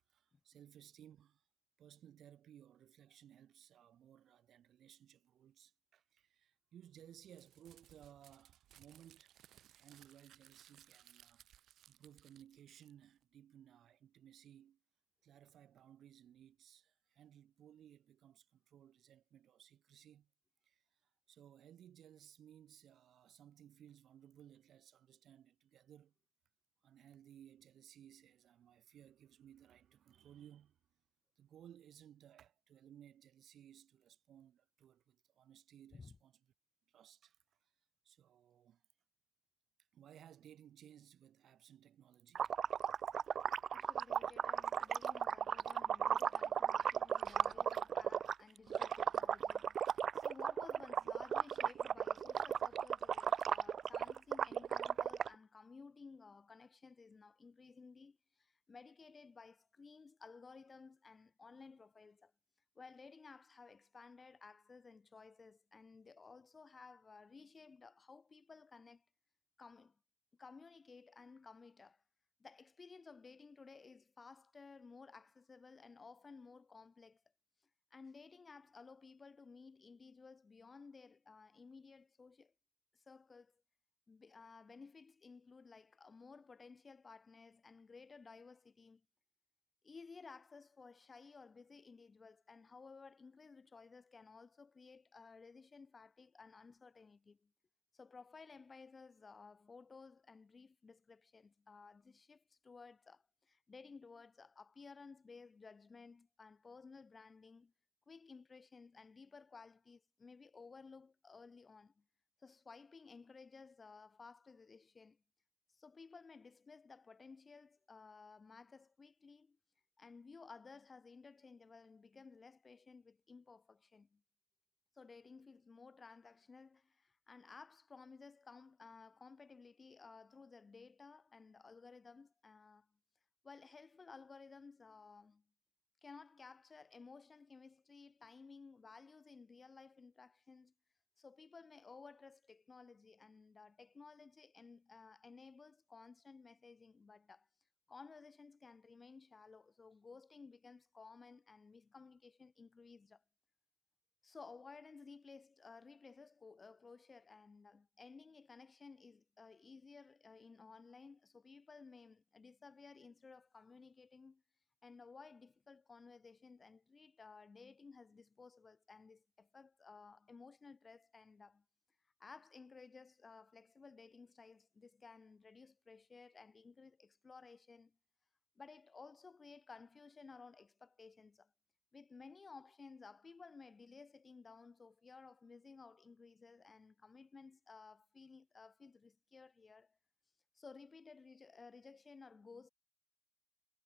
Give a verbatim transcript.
Self esteem, personal therapy, or reflection helps uh, more uh, than relationship rules. Use jealousy as growth uh, moment. Handle well jealousy can uh, improve communication, deepen uh, intimacy, clarify boundaries and needs. Handled poorly, it becomes control, resentment, or secrecy. So, healthy jealous means uh, something feels vulnerable, it lets understand it together. Unhealthy jealousy says, uh, my fear gives me the right to control you. The goal isn't uh, to eliminate jealousy, is to respond to it with honesty, responsibility, and trust. So, why has dating changed with apps and technology? Actually, dating, dating has undergone a major transformation with the rise of apps and digital technology. So, what was once largely shaped by social circles like uh, chancing encounters and commuting uh, connections is now increasingly medicated by screens, algorithms, and online profiles. While dating apps have expanded access and choices, and they also have uh, reshaped how people connect, com- communicate, and commit. The experience of dating today is faster, more accessible, and often more complex. And dating apps allow people to meet individuals beyond their uh, immediate social circles. B- uh, benefits include like uh, more potential partners and greater diversity, easier access for shy or busy individuals, and however, increased choices can also create uh, decision fatigue and uncertainty. So, profile emphasizes uh, photos and brief descriptions. Uh, this shifts towards uh, dating towards uh, appearance based judgments and personal branding. Quick impressions and deeper qualities may be overlooked early on. So, swiping encourages uh, faster decision. So, people may dismiss the potentials uh, matches quickly and view others as interchangeable and becomes less patient with imperfection. So dating feels more transactional, and apps promises com- uh, compatibility uh, through their data and the algorithms. Uh, while helpful algorithms uh, cannot capture emotional chemistry, timing, values in real life interactions. So people may overtrust technology, and uh, technology en- uh, enables constant messaging, but uh, conversations can remain shallow. So ghosting becomes common, and miscommunication increased. So avoidance replaced uh, replaces co- uh, closure, and uh, ending a connection is uh, easier uh, in online. So people may disappear instead of communicating and avoid difficult conversations and treat uh, dating as disposables, and this affects uh, emotional trust. And uh, apps encourages uh, flexible dating styles. This can reduce pressure and increase exploration, but it also create confusion around expectations. With many options, uh, people may delay sitting down, so fear of missing out increases, and commitments uh, feel uh, feels riskier here. So repeated reje- uh, rejection or ghost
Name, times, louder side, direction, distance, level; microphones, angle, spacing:
voice 1, 0.1-1.4 1.8-11.5 11.9-14.8 15.2-20.3 20.6-21.0 21.3-26.1 26.8-30.8 31.4-36.3 36.9-37.7 38.0-38.8 39.9-42.5 43.1-43.2, right 10 dB, 70° right, 5.9 m, -61 dB
Crumpling crinkling, 7.3-13.2, right 12 dB, 90° right, 3.0 m, -64 dB
sound 1, 42.3-48.3 48.7-55.3, right 8 dB, 50° right, 0.4 m, -36 dB
voice 2, 43.7-62.3 62.7-69.0 69.6-70.0 70.4-72.0 72.4-77.2 77.9-82.5 82.9-83.6 84.1-89.0 89.8-97.5 97.9-107.7 108.1-112.0 112.4-115.2 115.7-119.6 120.0-124.2 124.9-133.0 133.4-135.4 136.0-140.7 141.2-147.5 147.9-153.2 154.2-164.4 164.8-171.6 172.2-178.0 178.6-181.5 181.9-190.0 190.5-192.7, left 4 dB, 30° left, 4.2 m, -57 dB
cardioid pair, 145°, 0 cm